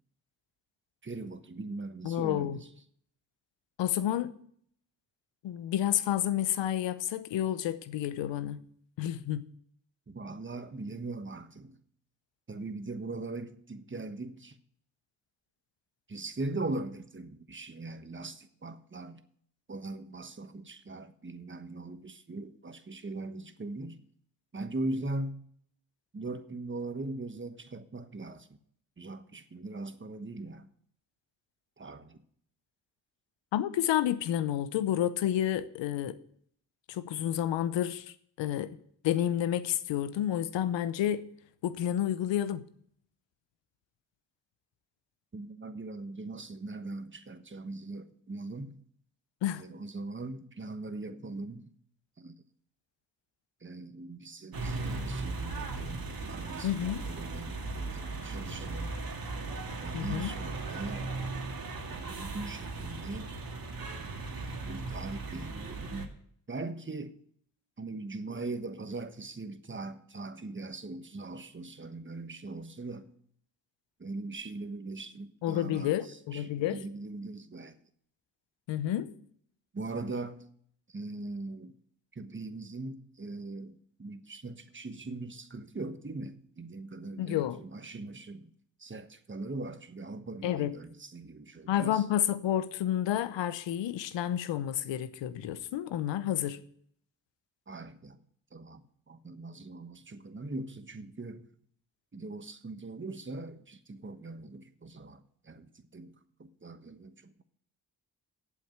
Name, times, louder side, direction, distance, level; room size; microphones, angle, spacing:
voice 1, 1.0-2.7 10.1-11.8 12.5-14.5 16.1-19.2 19.7-24.0 24.5-25.4 26.1-28.5 29.0-30.7 31.8-32.2 45.3-48.7 49.6-51.7 52.2-52.3 53.6-58.9 59.8-61.1 61.9-63.4 64.7-66.1 66.5-67.2 67.8-73.1 74.0-77.8 79.7-80.4 80.9-81.7 82.1-88.5 88.8-92.0 97.7-98.2 98.5-101.5 102.1-106.1 106.6-107.4, right 2 dB, 25° right, 1.3 m, -40 dB
voice 2, 2.0-2.6 3.8-4.3 5.4-8.6 9.0-9.5 33.5-36.2 36.9-38.0 38.4-38.8 39.0-41.2 41.6-42.6 49.4-49.6 56.6-57.1 59.9-60.3 75.4-76.8 78.7-79.1 87.2-87.6 90.4-90.8 91.7-96.6, left 11 dB, 85° left, 0.8 m, -30 dB
sound 1, 54.5-66.1, right 3 dB, 55° right, 2.1 m, -37 dB
8.4 x 7.7 x 7.7 m
supercardioid pair, 50°, 43 cm